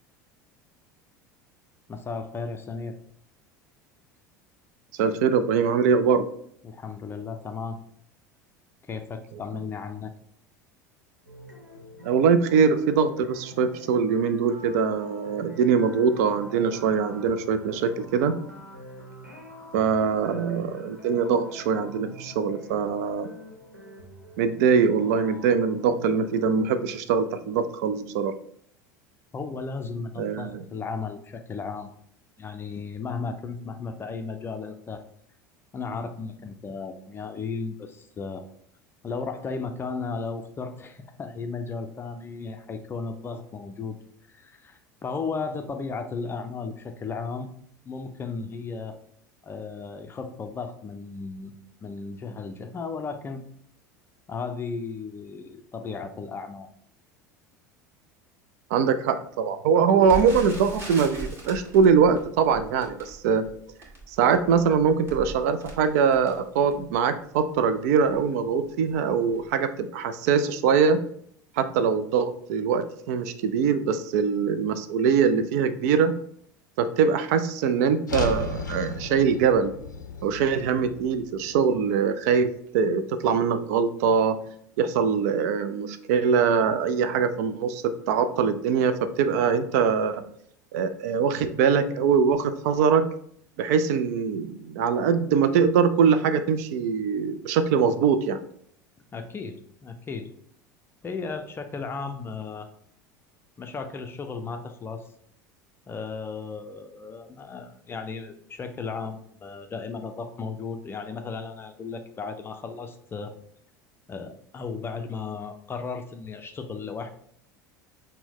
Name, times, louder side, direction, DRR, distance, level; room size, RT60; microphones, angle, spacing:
voice 1, 1.9-2.9 6.6-7.8 8.9-10.1 29.3-31.9 32.4-35.0 35.7-38.4 39.0-44.0 44.3-47.5 47.8-49.0 49.4-51.5 51.8-53.4 54.3-56.7 99.1-100.3 101.0-102.7 103.6-105.1 105.9-113.3 114.1-117.1, left 4 dB, 25° left, 6 dB, 0.4 m, -35 dB
voice 2, 5.0-6.2 12.0-18.3 19.7-23.3 24.4-28.3 30.2-30.6 58.7-63.5 64.1-71.0 71.6-76.1 76.8-79.7 80.2-84.4 84.8-90.2 90.7-93.1 93.6-98.4, right 6 dB, 60° right, 10 dB, 0.4 m, -23 dB
sound 1, 11.3-26.8, equal, 90° right, 1.0 m, -45 dB
Crackle, 60.0-67.0 67.6-67.7 68.0-68.2 68.9-69.1 69.3-69.4, right 2 dB, 25° right, 1.6 m, -40 dB
sound 2, 78.1-82.3, left 3 dB, 80° left, 0.5 m, -35 dB
5.8 x 2.2 x 3.6 m, 0.66 s
figure-of-eight pair, 70°, 10 cm